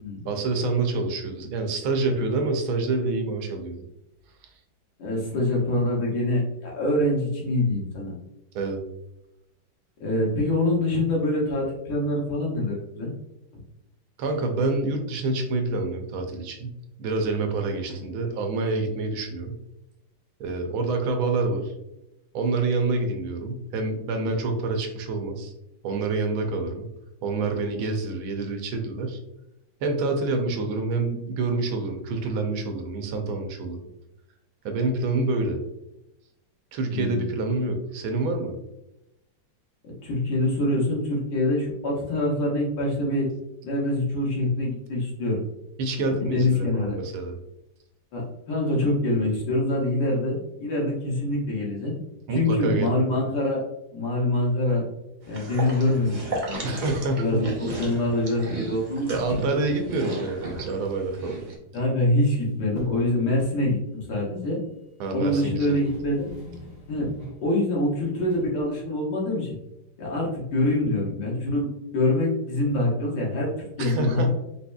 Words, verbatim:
Aselsan'da çalışıyordu. Yani staj yapıyordu ama stajda da iyi maaş alıyordu. E, staj yapılanlarda gene ya, öğrenci için iyi diyeyim sana. Evet. E, peki onun dışında böyle tatil planları falan neler güzel? Kanka ben yurt dışına çıkmayı planlıyorum tatil için. Biraz elime para geçtiğinde Almanya'ya gitmeyi düşünüyorum. Ee, orada akrabalar var. Onların yanına gideyim diyorum. Hem benden çok para çıkmış olmaz. Onların yanında kalırım. Onlar beni gezdirir, yedirir, içirirler. Hem tatil yapmış olurum, hem görmüş olurum, kültürlenmiş olurum, insan tanımış olurum. Ya benim planım böyle. Türkiye'de bir Hmm. planım yok. Senin var mı? E, Türkiye'de soruyorsun. Türkiye'de şu batı taraflarına ilk başta bir neredeyse çoğu şehre gitmek istiyorum. Hiç geldin mi Deniz İzmir'e falan kenarı. mesela? Ha, kanka çok gelmek istiyorum. Zaten ileride ileride kesinlikle geleceğim. Çünkü Mutlaka gel. malum Ankara malum Ankara yani deniz görmemiş. Biraz o konularda biraz geri olduğumuz Ya için. Antalya'ya gitmiyoruz yani hiç arabayla falan. Kanka hiç gitmedim. O yüzden Mersin'e gittim sadece. Ha, Onun Mersin dışında güzel. öyle gitmedim. He, o yüzden o kültüre de bir alışkın olmadığım için ya artık göreyim diyorum ben. Şunu görmek bizim de hakkımız. Yani her Türk genci olarak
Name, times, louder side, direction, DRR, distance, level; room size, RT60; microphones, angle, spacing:
voice 1, 0.2-3.8 8.5-8.8 14.2-19.5 20.4-21.7 22.3-25.5 25.8-26.8 27.2-29.2 29.8-33.8 34.6-35.6 36.7-38.5 45.8-47.4 52.3-52.9 56.6-57.4 59.1-61.4 65.0-65.8 73.8-74.3, right 3 dB, 75° right, 4 dB, 1.5 m, -27 dB
voice 2, 5.0-8.1 10.0-13.1 13.5-13.6 36.9-37.2 40.0-43.3 43.6-45.4 46.2-47.0 48.1-52.0 52.3-53.6 53.9-54.8 55.3-56.7 57.2-59.1 61.7-64.6 65.1-66.3 66.9-67.1 67.4-69.6 70.0-71.7 71.9-73.5 73.8-74.3, left 1 dB, 90° left, -3 dB, 2.4 m, -25 dB
sound 1, 55.2-61.6, right 2 dB, 55° right, 0.5 m, -35 dB
sound 2, 58.9-60.3 61.8-62.4 62.7-63.3 65.3-65.4 65.8-67.4 68.3-68.6, left 1 dB, 35° left, 1.0 m, -41 dB
4.8 x 4.2 x 2.3 m, 0.90 s
omnidirectional pair, 2.4 m